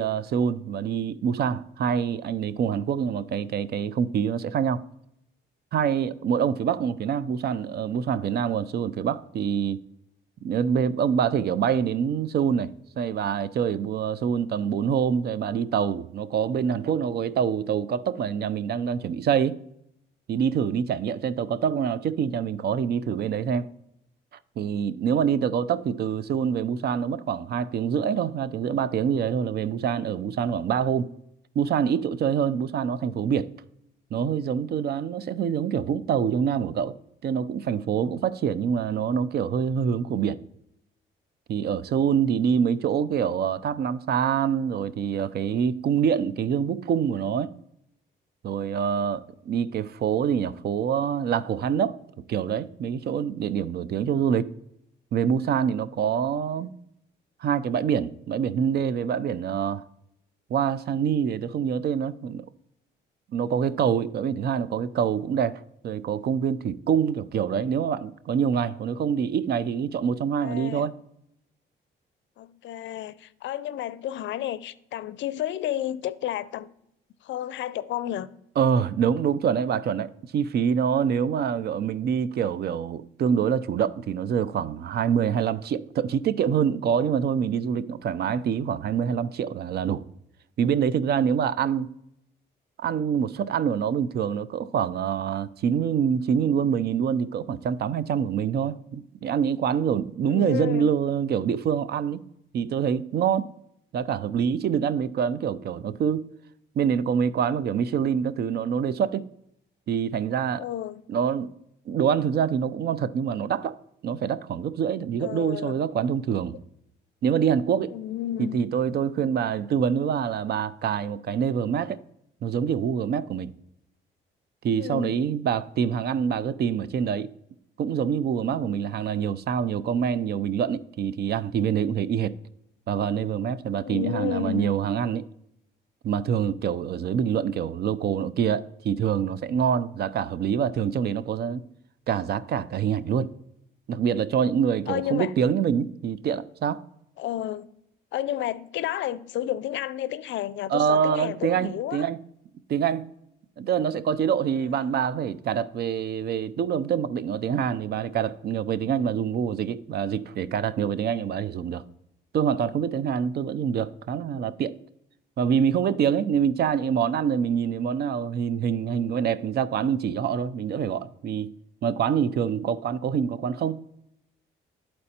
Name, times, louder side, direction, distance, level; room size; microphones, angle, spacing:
voice 1, 0.0-4.8 5.7-9.8 10.4-12.7 13.0-19.6 20.3-23.7 24.6-31.1 31.6-33.5 34.1-37.0 37.2-40.4 41.5-47.5 48.4-52.0 52.3-54.5 55.1-56.7 57.4-59.8 60.5-62.5 63.3-70.9 78.6-90.0 90.6-91.9 92.8-102.2 102.5-103.5 103.9-106.3 106.8-109.3 109.9-110.6 111.1-111.5 111.9-113.8 114.0-116.6 117.2-117.9 118.4-122.0 122.4-123.5 124.6-127.3 127.8-132.3 132.9-135.2 136.0-141.6 142.1-143.3 143.9-146.8 150.7-152.2 152.7-153.1 153.6-161.8 162.3-164.8 165.4-171.5 171.8-173.8, right 8 dB, 55° right, 0.4 m, -25 dB
voice 2, 70.4-70.9 72.4-76.7 77.2-78.3 100.2-100.9 110.6-111.0 115.2-115.8 117.9-118.6 124.8-125.2 133.8-134.7 144.9-145.3 147.2-147.7 148.1-152.1 154.5-154.8 172.4-172.8, left 12 dB, 70° left, 0.4 m, -31 dB
12.5 x 4.3 x 2.8 m
cardioid pair, 90°, 20 cm